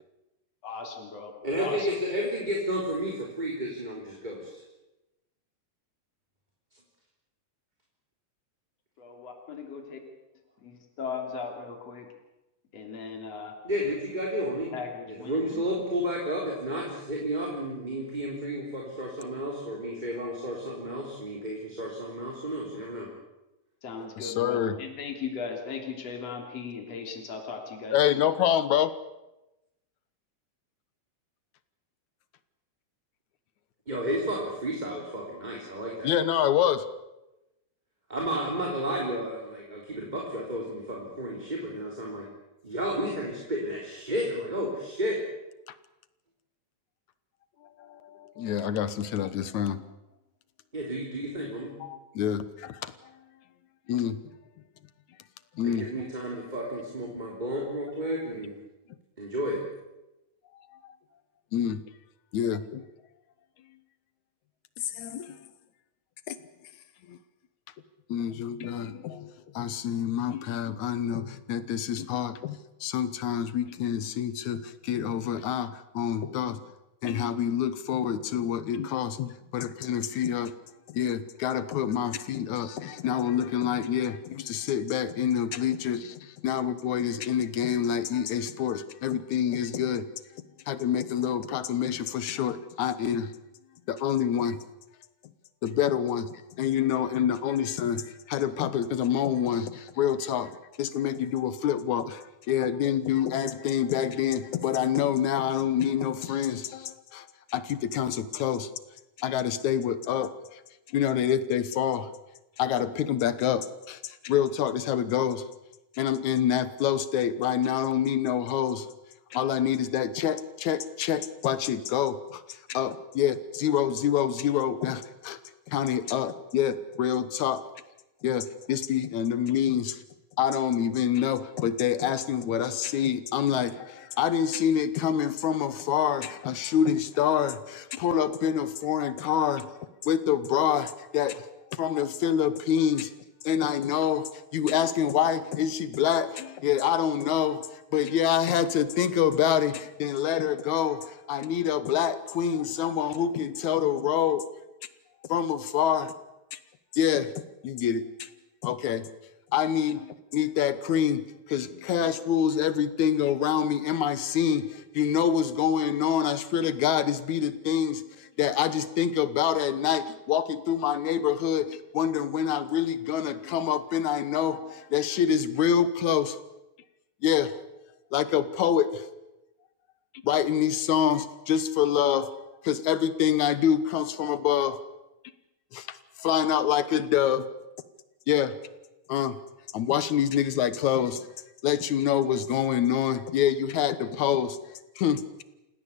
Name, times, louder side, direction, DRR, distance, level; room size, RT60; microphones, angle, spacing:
voice 1, 0.6-1.3 1.6-1.9 9.0-10.0 10.6-12.1 12.7-13.5 14.7-15.6 23.8-28.3, left 5 dB, 55° left, 3 dB, 4.2 m, -37 dB
voice 2, 1.4-4.6 13.6-14.7 15.1-23.1 33.9-36.2 38.1-42.3 42.6-45.2 50.7-51.8 55.6-58.6 59.2-59.6, equal, 15° right, -1 dB, 3.5 m, -32 dB
voice 3, 24.2-24.8 27.9-28.9 36.0-36.9 47.8-49.8 51.8-52.9 53.9-54.2 55.6-55.9 61.5-61.8 62.3-62.8 64.9-65.4 66.3-66.4 67.1-67.2 68.1-76.6 77.0-80.5 80.9-90.1 90.7-93.3 93.9-94.6 95.6-108.7 109.2-110.6 110.9-112.1 112.6-115.5 116.0-118.9 119.3-125.4 125.7-127.6 128.2-130.0 130.4-139.7 140.0-141.5 141.7-143.1 143.4-154.4 155.3-156.1 156.5-156.6 156.9-157.3 157.6-158.3 158.6-159.1 159.5-176.4 177.2-177.6 178.1-179.1 180.2-182.3 182.6-184.8 185.7-187.5 188.3-188.5 189.1-189.4 189.7-191.3 191.6-194.6 195.0-195.2, left 9 dB, 75° left, 14 dB, 2.5 m, -26 dB
29.0 x 17.0 x 8.3 m, 0.97 s
omnidirectional pair, 3.4 m